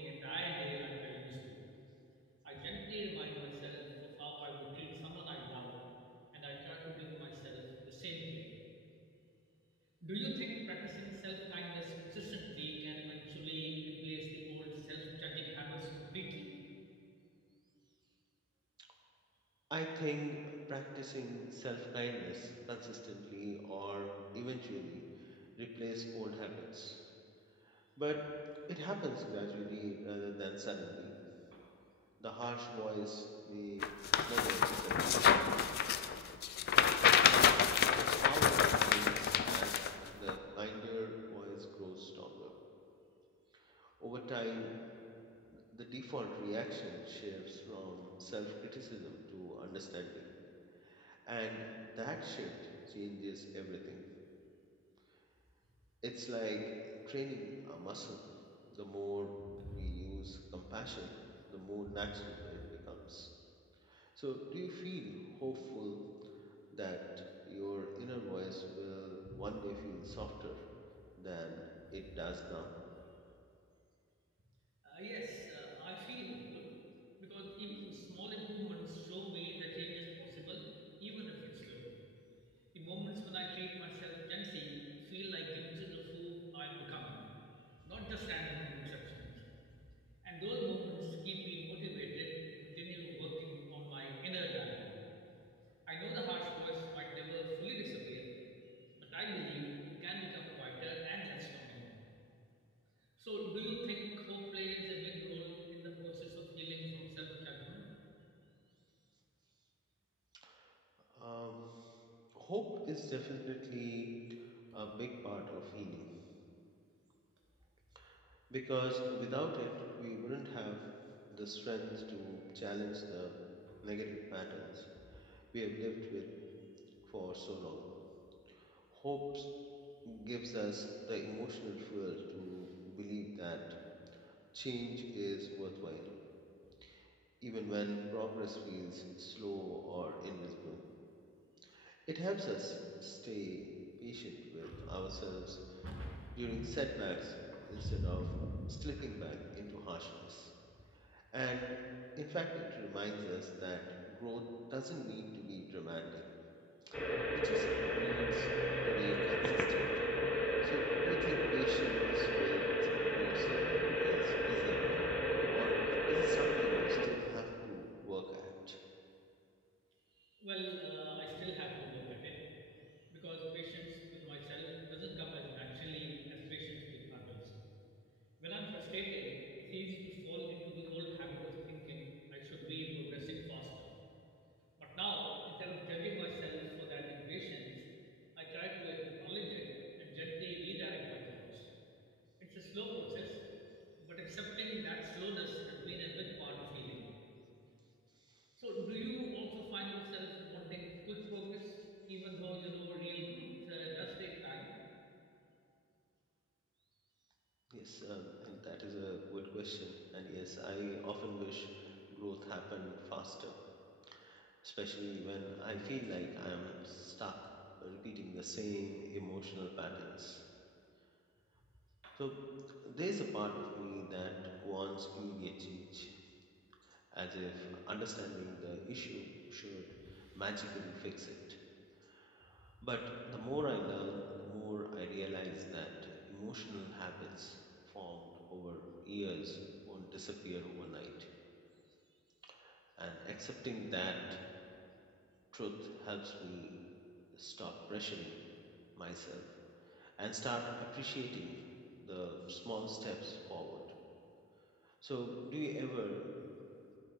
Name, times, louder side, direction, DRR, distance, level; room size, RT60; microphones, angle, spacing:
voice 1, 0.0-1.6 2.4-5.8 6.3-8.5 10.0-16.5 31.5-31.6 59.7-59.9 74.8-76.7 77.2-80.6 81.0-81.9 82.7-84.7 85.0-87.2 87.8-89.3 90.2-92.3 92.6-94.9 95.9-98.3 99.0-99.7 100.0-101.9 103.2-107.8 132.6-132.7 144.6-144.8 145.8-146.1 146.4-146.6 147.7-148.8 170.4-172.4 173.1-177.5 178.4-179.3 179.6-183.9 184.8-187.9 188.4-189.7 190.0-191.7 192.4-193.4 194.0-197.1 198.6-201.8 202.1-204.7 222.0-222.2 230.1-230.4, right 1 dB, 70° right, -2 dB, 2.2 m, -45 dB
voice 2, 19.7-27.1 27.6-28.2 28.7-31.1 32.2-33.9 34.3-35.9 36.5-36.8 37.3-37.4 38.0-42.5 43.5-44.7 45.5-50.2 50.8-54.0 55.1-55.2 56.0-56.6 57.1-58.2 58.7-59.3 59.7-61.1 61.5-63.3 63.8-66.0 66.2-66.4 66.7-67.0 67.5-70.6 71.2-71.6 71.9-72.7 98.7-99.1 110.4-110.7 111.1-112.0 112.3-116.1 117.9-119.7 120.0-120.8 121.3-123.3 123.8-126.2 127.1-127.8 128.5-129.5 130.0-133.6 134.1-136.1 136.8-137.1 137.4-140.8 141.6-143.7 144.0-145.9 146.4-147.4 147.6-148.2 148.8-150.5 150.9-151.8 152.2-154.4 154.7-156.2 156.9-157.7 157.9-158.5 158.8-160.1 160.3-165.8 166.1-168.8 198.3-198.4 207.7-213.6 214.1-217.3 217.8-220.4 222.2-222.3 222.8-226.2 226.8-229.2 229.5-231.6 232.0-237.6 237.9-241.3 242.4-244.5 245.5-246.7 247.3-248.4 249.0-249.5 249.8-251.5 252.0-253.8 254.8-256.3, right 1 dB, 20° right, 2 dB, 1.0 m, -44 dB
sound 1, 33.8-39.9 40.3-40.4, left 8 dB, 50° left, 0.4 m, -29 dB
sound 2, 156.9-167.1, equal, 5° left, 1.1 m, -34 dB
13.5 x 12.0 x 4.3 m, 2.6 s
head